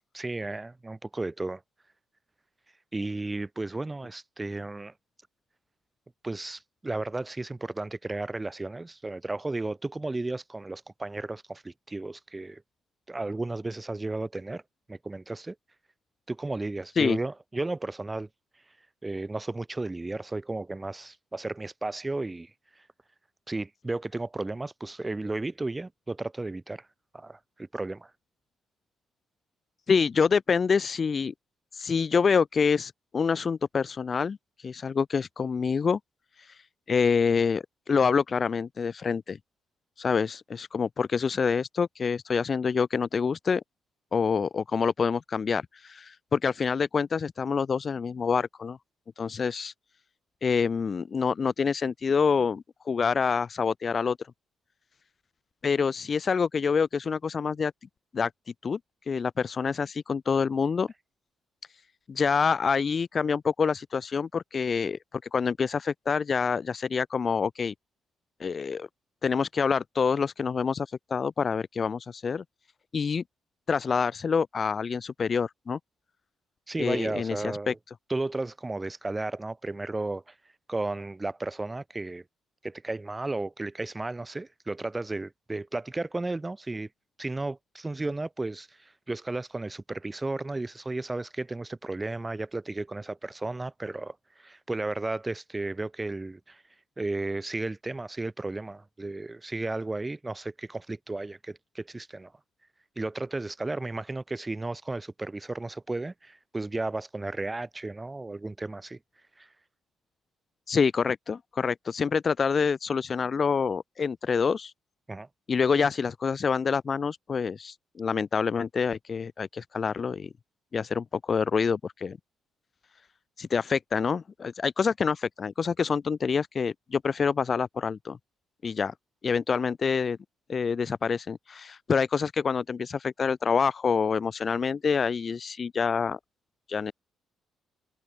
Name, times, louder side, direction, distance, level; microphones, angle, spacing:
voice 1, 0.1-1.6 2.9-4.9 6.2-12.6 13.1-14.6 14.9-15.5 16.3-18.3 19.0-22.5 23.5-26.9 27.1-28.1 76.7-77.8 78.1-80.3 80.7-82.2 82.6-86.9 87.2-96.6 97.0-102.3 103.0-109.0 109.4-109.5 115.1-115.3, right 2 dB, 15° right, 4.9 m, -34 dB
voice 2, 29.9-31.3 31.7-34.4 34.6-36.0 36.9-39.4 40.0-43.6 44.1-48.8 49.2-49.7 50.4-54.2 55.6-57.7 58.1-58.3 58.6-58.8 59.1-60.9 62.1-65.0 65.3-67.7 68.4-68.9 69.2-72.4 72.9-73.2 73.7-75.8 76.8-77.4 77.7-77.8 110.7-114.7 115.5-120.3 120.7-122.2 123.4-128.2 128.6-128.9 129.2-130.2 130.5-136.2 136.7-136.9, left 5 dB, 40° left, 0.7 m, -26 dB
cardioid pair, 90°, 0 cm